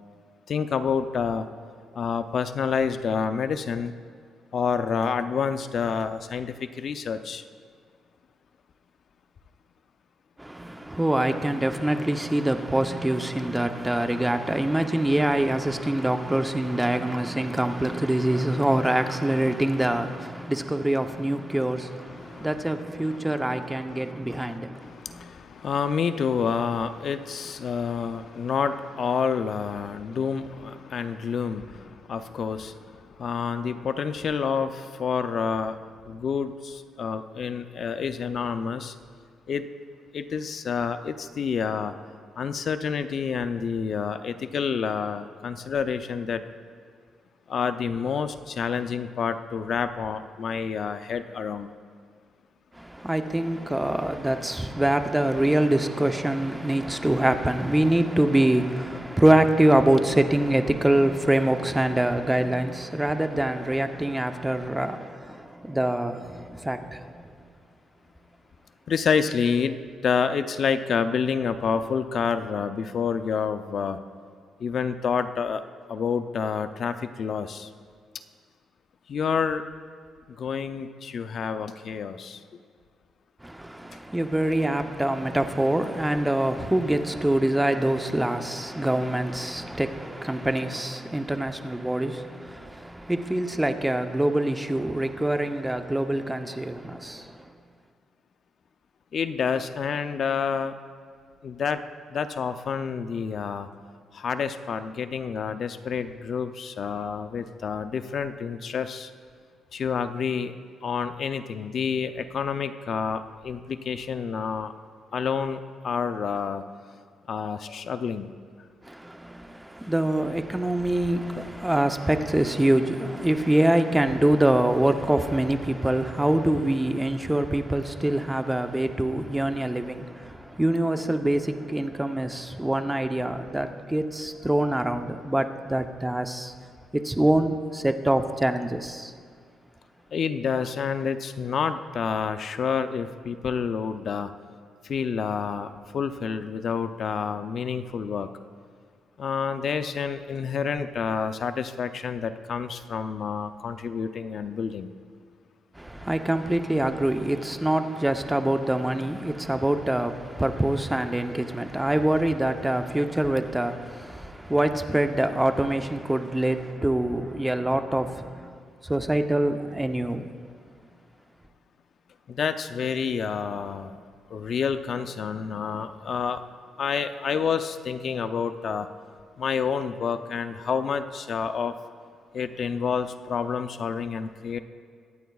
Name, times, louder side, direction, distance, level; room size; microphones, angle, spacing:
voice 1, 0.5-1.5 2.0-4.0 4.5-7.4 22.1-22.6 23.0-23.2 24.1-24.5 24.8-38.9 39.5-39.7 40.1-41.9 42.4-46.4 47.5-51.7 68.9-69.8 70.0-74.0 74.6-75.6 75.9-77.7 79.1-79.6 80.4-82.4 99.1-100.8 101.4-101.8 102.1-103.7 104.1-109.1 109.7-110.5 110.8-114.7 115.1-116.6 117.3-118.3 140.1-144.3 144.8-148.3 149.2-154.9 172.3-174.0 174.3-176.4 176.8-178.9 179.4-181.8 182.3-184.6, left 6 dB, 55° left, 0.5 m, -28 dB
voice 2, 10.4-25.3 52.7-67.3 83.4-97.5 118.8-136.5 136.9-139.1 155.8-168.5 168.8-170.3, right 1 dB, 10° right, 0.7 m, -25 dB
24.0 x 9.3 x 2.3 m
cardioid pair, 90°, 0 cm